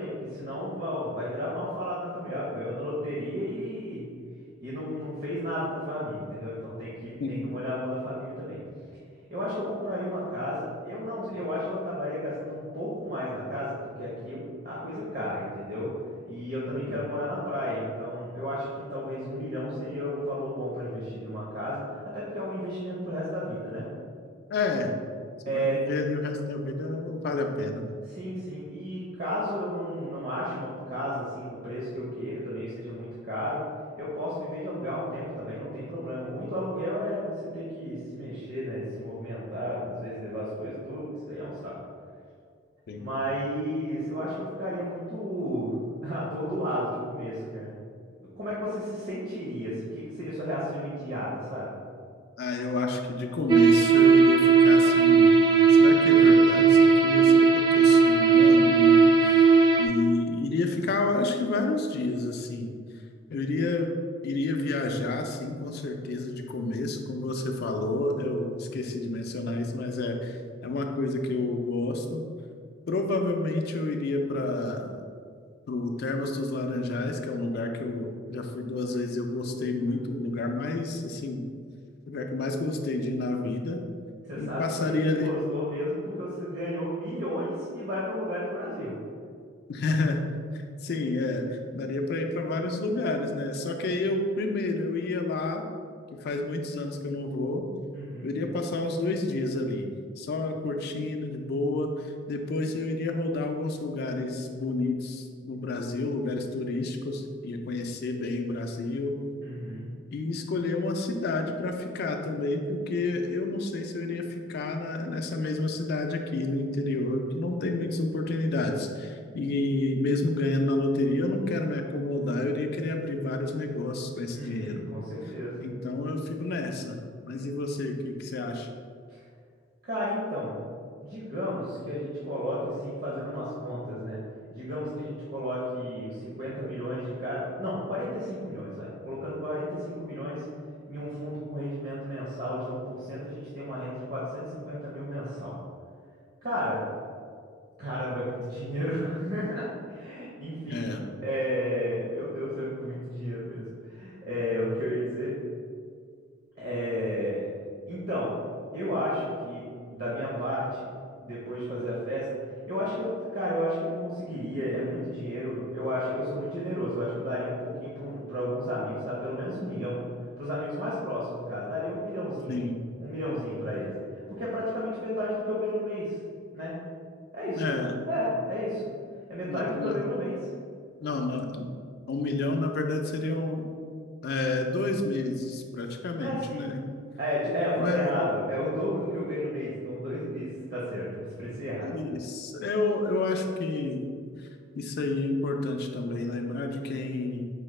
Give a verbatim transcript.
porque senão vai, vai virar mal falado na família. Ah, ganhou na loteria e, e não, não fez nada pra família, entendeu? Então tem que, tem que molhar a mão da família também. Eu acho que eu compraria uma casa. Eu não, eu acho que eu acabaria gastando um pouco mais na casa, porque aqui a coisa é cara, entendeu? E eu também quero morar na praia, então eu acho que talvez um milhão seria um valor bom para investir numa casa, até porque é um investimento pro resto da vida, né? É, se É, viver o resto da vida não vale a pena, né? sim, sim. E caso eu não, não ache uma casa assim do preço que eu queira, também seja muito caro, eu posso viver de aluguel um tempo também, não tem problema. O ruim do aluguel é você ter que se mexer, né? Se movimentar, às vezes levar as coisas tudo, isso daí é um saco. Sim. Mas eu acho que eu ficaria muito atordoado no começo, cara. Como é que você se sentiria? Assim, o que que seria a sua reação imediata, sabe? Ah, eu acho que de começo eu iria ficar assim, será que é verdade isso aqui? Será que eu tô sonhando? E iria ficar, eu acho que vários dias assim. Eu iria, iria viajar, assim, com certeza de começo, como você falou, eu esqueci de mencionar isso, mas é, é uma coisa que eu gosto. Provavelmente eu iria para o Termas dos Laranjais, que é um lugar que eu já fui duas vezes, eu gostei muito, um lugar mais, assim, o lugar que eu mais gostei de ir na vida. Você E sabe que passaria você ali. gostou mesmo porque você ganhou milhões e vai para um lugar do Brasil. Sim, é, daria para ir para vários lugares, né? Só que aí eu, primeiro, eu ia lá, que faz muitos anos que eu não vou, eu Uhum. iria passar uns dois dias ali, só curtindo, de boa. Depois eu iria rodar alguns lugares bonitos no Brasil, lugares turísticos, ia conhecer bem o Brasil Uhum. e escolher uma cidade para ficar também, porque eu não sei se eu iria ficar na- nessa mesma cidade aqui no interior, que não tem muitas oportunidades. E mesmo ganhando na loteria, eu não quero me acomodar, eu iria querer abrir vários negócios com esse Uhum. dinheiro. Com certeza. Então eu fico nessa. Mas e você, o que que você acha? Cara, então, digamos que a gente coloque assim, fazendo umas contas, né? Digamos que a gente coloque os cinquenta milhões de cada. Não, quarenta e cinco milhões, vai. Colocando quarenta e cinco milhões em um fundo com rendimento mensal de um por cento, a gente tem uma renda de quatrocentos e cinquenta mil mensal. Cara, caramba, é muito dinheiro. Enfim, É, é, meu Deus, é muito dinheiro mesmo. É, o que eu ia dizer. É, então, eu acho que da minha parte, depois de fazer a festa, eu acho que eu, cara, eu acho que eu não conseguiria, é muito dinheiro. Eu acho, eu sou muito generoso, eu acho que eu daria um pouquinho para alguns amigos, sabe? Pelo menos um milhão, para os amigos mais próximos, no caso, daria um milhãozinho, sim. um milhãozinho para eles, porque é praticamente metade do que eu ganho no mês, né? É isso. É, É, é isso. É metade do na- que eu ganho na- no mês. não, na- um milhão na verdade seriam é, dois meses É, praticamente, sim. né? É, de- é, eu falei Mas errado. É o dobro do que eu ganho no mês, então dois meses, tá certo. Eu expressei errado. isso, eu, eu acho que isso aí é importante também lembrar de quem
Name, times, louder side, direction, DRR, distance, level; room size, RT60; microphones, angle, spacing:
voice 1, 0.0-4.0 4.6-8.6 9.3-15.9 16.2-18.6 18.9-21.8 22.1-23.9 25.4-25.8 28.1-33.6 34.0-41.7 42.9-45.8 46.0-47.7 48.4-51.7 84.3-88.9 97.9-98.3 109.4-109.9 124.3-125.5 129.8-130.5 131.0-134.2 134.5-140.4 140.9-145.5 146.4-146.8 147.8-150.9 151.2-153.6 153.9-155.3 156.6-157.5 157.9-158.3 158.7-159.6 159.9-160.8 161.2-162.3 162.7-170.0 170.4-172.6 173.0-173.9 174.3-176.1 176.5-176.7 177.3-178.8 179.3-180.4 186.2-186.7 187.2-191.9, equal, 50° right, -6 dB, 0.7 m, -32 dB
voice 2, 7.2-7.5 16.9-17.1 24.5-24.9 25.5-27.9 42.9-43.2 52.4-55.3 55.7-59.4 59.8-62.7 63.3-63.9 64.2-72.2 72.9-75.0 75.7-81.4 82.1-83.8 84.4-85.3 89.7-90.2 90.5-95.7 96.1-97.6 98.2-109.1 110.1-124.8 125.6-127.0 127.2-128.7 150.7-151.0 172.5-172.8 177.5-178.0 179.5-180.0 181.0-181.7 182.1-183.7 184.2-186.8 187.8-188.1 191.8-194.1 194.4-194.5 194.7-197.5, left 2 dB, 55° left, 4 dB, 0.4 m, -30 dB
sound 1, 53.5-59.9, right 5 dB, 20° right, 0.3 m, -17 dB
4.8 x 2.1 x 3.1 m, 2.1 s
head